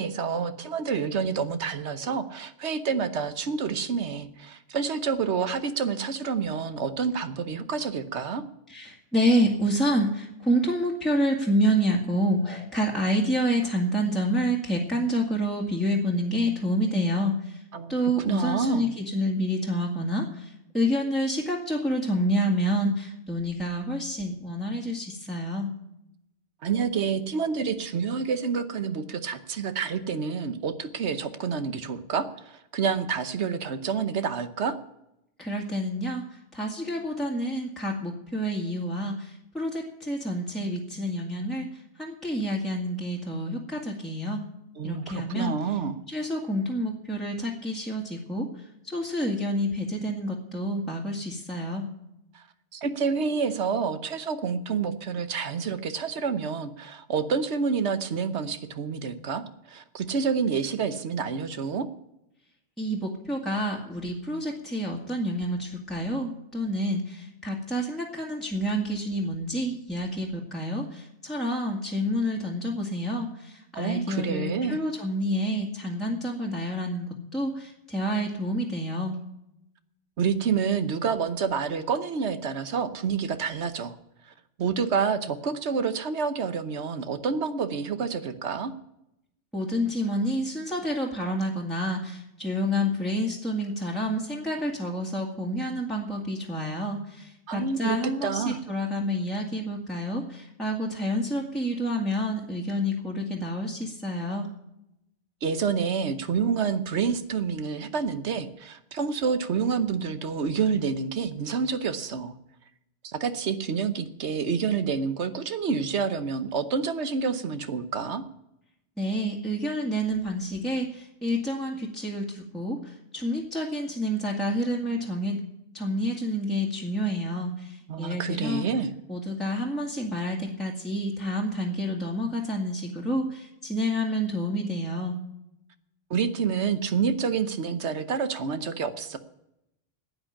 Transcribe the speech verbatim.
에서 팀원들 의견이 너무 달라서 회의 때마다 충돌이 심해. 현실적으로 합의점을 찾으려면 어떤 방법이 효과적일까? 네, 우선 공통 목표를 분명히 하고 각 아이디어의 장단점을 객관적으로 비교해 보는 게 도움이 돼요. 아, 또 우선순위 그렇구나. 기준을 미리 정하거나 의견을 시각적으로 정리하면 논의가 훨씬 원활해질 수 있어요. 만약에 팀원들이 중요하게 생각하는 목표 자체가 다를 때는 어떻게 접근하는 게 좋을까? 그냥 다수결로 결정하는 게 나을까? 그럴 때는요, 다수결보다는 각 목표의 이유와 프로젝트 전체에 미치는 영향을 함께 이야기하는 게 더 효과적이에요. 음, 이렇게 하면 그렇구나. 최소 공통 목표를 찾기 쉬워지고 소수 의견이 배제되는 것도 막을 수 있어요. 실제 회의에서 최소 공통 목표를 자연스럽게 찾으려면 어떤 질문이나 진행 방식이 도움이 될까? 구체적인 예시가 있으면 알려줘. 이 목표가 우리 프로젝트에 어떤 영향을 줄까요? 또는 각자 생각하는 중요한 기준이 뭔지 이야기해 볼까요? 처럼 질문을 던져보세요. 어, 아이디어를 그래. 표로 정리해 장단점을 나열하는 것도 대화에 도움이 돼요. 우리 팀은 누가 먼저 말을 꺼내느냐에 따라서 분위기가 달라져. 모두가 적극적으로 참여하게 하려면 어떤 방법이 효과적일까? 모든 팀원이 순서대로 발언하거나 조용한 브레인스토밍처럼 생각을 적어서 공유하는 방법이 좋아요. 아, 각자 한 번씩 그렇겠다. 돌아가며 이야기해 볼까요? 라고 자연스럽게 유도하면 의견이 고르게 나올 수 있어요. 예전에 조용한 브레인스토밍을 해봤는데 평소 조용한 분들도 의견을 내는 게 인상적이었어. 다 같이 균형 있게 의견을 내는 걸 꾸준히 유지하려면 어떤 점을 신경 쓰면 좋을까? 네, 의견을 내는 방식에 일정한 규칙을 두고 중립적인 진행자가 흐름을 정해, 정리해 주는 게 중요해요. 아, 예를 들어, 그래. 모두가 한 번씩 말할 때까지 다음 단계로 넘어가지 않는 식으로 진행하면 도움이 돼요. 우리 팀은 중립적인 진행자를 따로 정한 적이 없어.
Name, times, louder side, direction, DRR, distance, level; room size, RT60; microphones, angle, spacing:
voice 1, 0.0-8.4 17.7-17.9 18.2-18.9 26.6-34.8 44.8-46.0 52.3-52.4 52.7-61.9 73.7-74.8 80.2-84.0 84.6-88.7 97.5-98.0 98.2-98.6 105.4-112.3 113.0-118.2 127.9-128.9 136.1-139.2, right 6 dB, 85° right, 11 dB, 1.3 m, -28 dB
voice 2, 8.7-17.4 17.9-25.7 35.4-41.7 42.0-44.4 44.8-45.5 46.1-48.5 48.8-51.9 62.8-79.2 89.5-104.5 119.0-125.4 125.7-128.7 129.1-135.2, equal, ahead, -2 dB, 1.9 m, -28 dB
10.5 x 9.0 x 9.8 m, 0.84 s
omnidirectional pair, 1.1 m